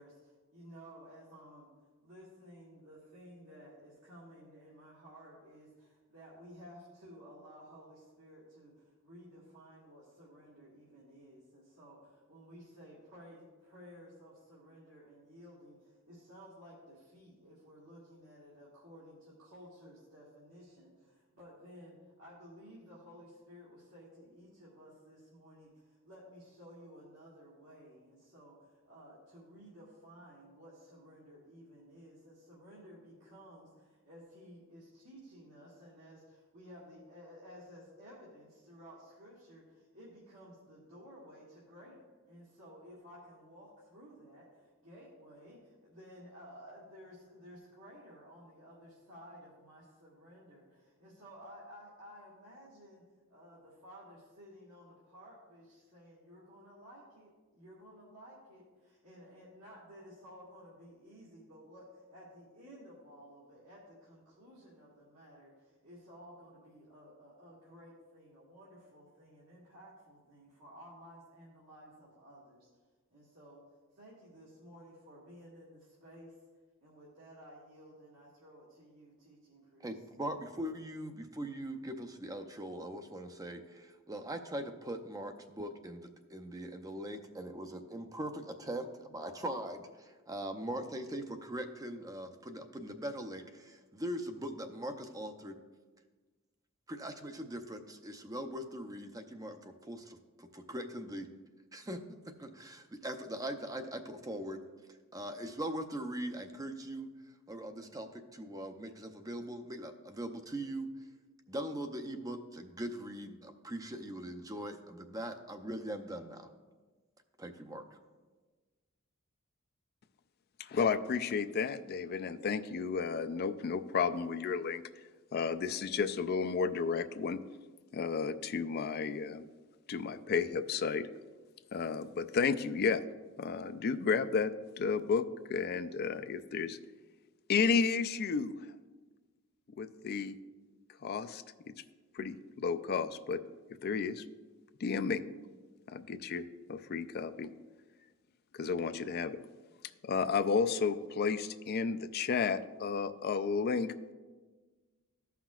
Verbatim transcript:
You know, as I'm listening, the thing that is coming in my heart is that we have to allow Holy Spirit to redefine what surrender even is. And so when we say pray prayers of surrender and yielding, it sounds like defeat if we're looking at it according to culture's definition. But then I believe the Holy Spirit will say to each of us this morning, let me show you another way. And so uh, to redefine what surrender even is. And surrender becomes, as he is teaching us and as we have the, as, as evidence throughout Scripture, it becomes the doorway to greater. And so if I can walk through that gateway, then uh, there's there's greater on the other side of my surrender. And so I, I, I imagine uh, the Father sitting on the park bench saying, you're going to like it. You're going to like it. And, and not that it's all going to be easy, but what at the end of all of it, at the conclusion of the matter, it's all going to be a, a, a great thing, a wonderful thing, an impactful thing for our lives and the lives of others. And so thank you this morning for being in the space. And with that, I yield and I throw it to you, teaching priest. Hey, Mark, before you before you give us the outro, I just want to say, well, I tried to put Mark's book in the in the in the link, and it was an imperfect attempt, but I tried. Uh, Mark, thank, thank you for correcting, uh, putting putting the better link. There's a book that Mark has authored. It actually makes a difference. It's well worth the read. Thank you, Mark, for post, for, for correcting the the effort that I, that I, I put forward. Uh, it's well worth the read. I encourage you uh, on this topic to uh, make yourself available, make that available to you. Download the ebook. It's a good read. I appreciate you will enjoy it. And with that, I really am done now. Thank you, Mark. Well, I appreciate that, David, and thank you. Uh, no, no problem with your link. Uh, this is just a little more direct one uh, to my uh, to my PayHip site. Uh, but thank you. Yeah, uh, do grab that uh, book, and uh, if there's any issue with the cost, it's pretty low cost. But if there is, D M me. I'll get you a free copy because I want you to have it. Uh, I've also placed in the chat uh, a link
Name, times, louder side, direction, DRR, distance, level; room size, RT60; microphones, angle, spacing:
voice 1, 0.0-1.7 2.0-72.7 73.1-73.7 73.9-76.4 76.8-80.0, equal, 70° right, -8 dB, 1.9 m, -55 dB
voice 2, 79.8-95.6 96.9-101.3 101.7-102.0 102.4-104.6 105.1-107.1 107.5-110.9 111.5-116.5 117.4-118.0, right 1 dB, 15° right, 7 dB, 0.5 m, -41 dB
voice 3, 120.6-124.8 125.3-127.4 127.9-129.4 129.9-131.0 131.7-133.0 133.4-134.5 134.8-135.2 135.5-136.8 137.5-138.5 139.8-140.4 141.0-141.7 142.1-143.4 143.8-144.2 144.8-145.2 145.9-147.5 148.6-149.4 150.0-154.1, left 5 dB, 50° left, 11 dB, 0.4 m, -32 dB
14.5 x 5.8 x 2.4 m, 1.3 s
head